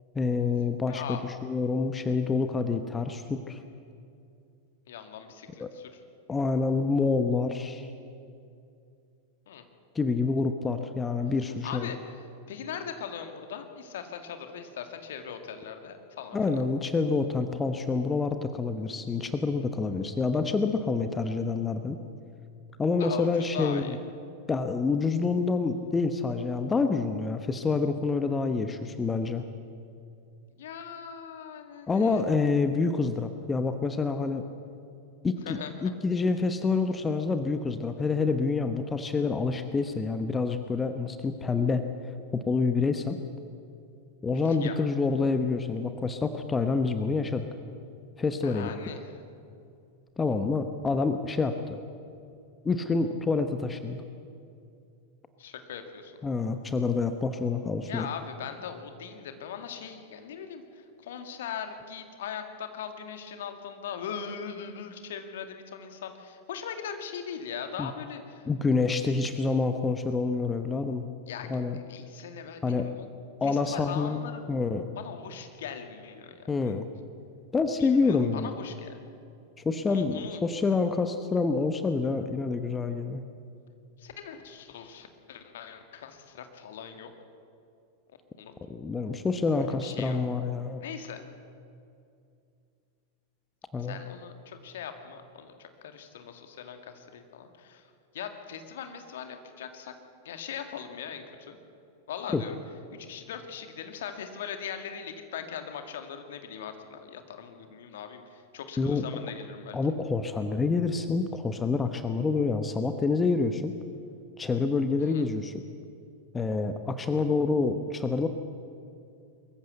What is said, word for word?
Ee, başka düşünüyorum. Şey dolu kadehi ters tut. Yandan bisiklet sür. Aynen Moğollar Hı. gibi gibi gruplar. Yani bir sürü şey var. Abi peki nerede kalıyorsun burada? İstersen çadırda, istersen çevre otellerde falan filan. Aynen çevre otel, pansiyon buralarda da kalabilirsin. Çadırda da kalabilirsin. Ya ben çadırda kalmayı tercih edenlerden. Ama Daha mesela ucuz, daha şey iyi. ya ucuzluğundan değil sadece yani daha güzel oluyor ya. Festival ruhunu öyle daha iyi yaşıyorsun bence. Ama Yani. eee, büyük ızdırap. Ya bak mesela hani ilk, ilk gideceğin festival olursa mesela büyük ızdırap. Hele hele bünyen bu tarz şeylere alışık değilse yani birazcık böyle nasıl diyeyim pembe popolu bir bireysen o zaman bir tık Ya zorlayabiliyor seni. Bak mesela Kutay'la biz bunu yaşadık. Festivale gittik. yani. Tamam mı? Adam şey yaptı. Üç gün tuvalete taşındı. Şaka yapıyorsun. Ha, çadırda yapmak zorunda kaldı Ya sürekli. abi ben de o değil de ben bana şey ya ne bileyim konser git ayakta kal güneşin altında çevrede bir ton insan hoşuma giden bir şey değil ya daha böyle Güneşte hiçbir zaman konser olmuyor evladım. ya Hani neyse ne ben hani benim o ana festival sahne. alanları Hı, bana hoş gelmiyor ya. hı. Ben Bilmiyorum seviyorum bana ya. hoş gelmiyor. Sosyal Onu onu sosyal ankastram olsa bile yine de güzel geliyor. senin sosyal kastra falan yok. Onu Benim sosyal şey ankastram var yapma. ya. Neyse Hani sen onu çok şey yapma onu çok karıştırma sosyal ankastreyi falan. Ya festival festival yapacaksak ya şey yapalım ya en kötü. Vallahi hı, diyorum üç kişi dört kişi gidelim sen festivale diğerleriyle git ben kendim akşamları ne bileyim artık na- yatarım uyur muyum ne yapayım. Çok sıkılırsam ben yok. de gelirim Abi belki. konserlere gelirsin. Konserler akşamları oluyor yani. Sabah denize giriyorsun. Çevre Hı bölgeleri hı. geziyorsun. Ee, akşama doğru çadırda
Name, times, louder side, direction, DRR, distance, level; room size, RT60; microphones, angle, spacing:
voice 1, 0.1-3.6 5.6-5.7 6.3-7.9 9.9-11.9 16.3-22.0 22.8-24.0 24.5-29.4 31.9-34.4 35.2-41.8 42.3-43.2 44.2-47.5 48.2-48.7 50.2-51.8 52.6-54.0 56.2-58.1 67.8-67.9 68.5-71.1 71.5-71.8 72.6-72.9 73.4-74.2 74.5-74.9 76.5-76.9 77.5-78.5 79.6-83.2 88.7-90.8 93.7-94.0 102.3-102.4 108.8-109.1 109.7-113.7 114.4-115.6 116.3-118.3, left 4 dB, 15° left, 8 dB, 1.0 m, -27 dB
voice 2, 0.9-1.2 4.9-6.0 9.5-9.6 11.6-12.2 12.5-16.6 23.0-24.0 30.6-32.2 35.5-35.8 44.5-44.9 48.4-49.1 55.4-56.1 57.9-68.5 71.3-73.1 73.4-74.6 75.0-76.8 77.8-79.0 79.9-80.4 84.0-87.1 88.4-88.5 89.6-90.2 90.8-91.2 93.8-99.9 100.2-101.6 102.1-102.6 103.0-109.8 115.0-115.3, left 7 dB, 60° left, 7 dB, 2.1 m, -40 dB
23.0 x 14.5 x 8.1 m, 2.5 s
figure-of-eight pair, 90°, 0 cm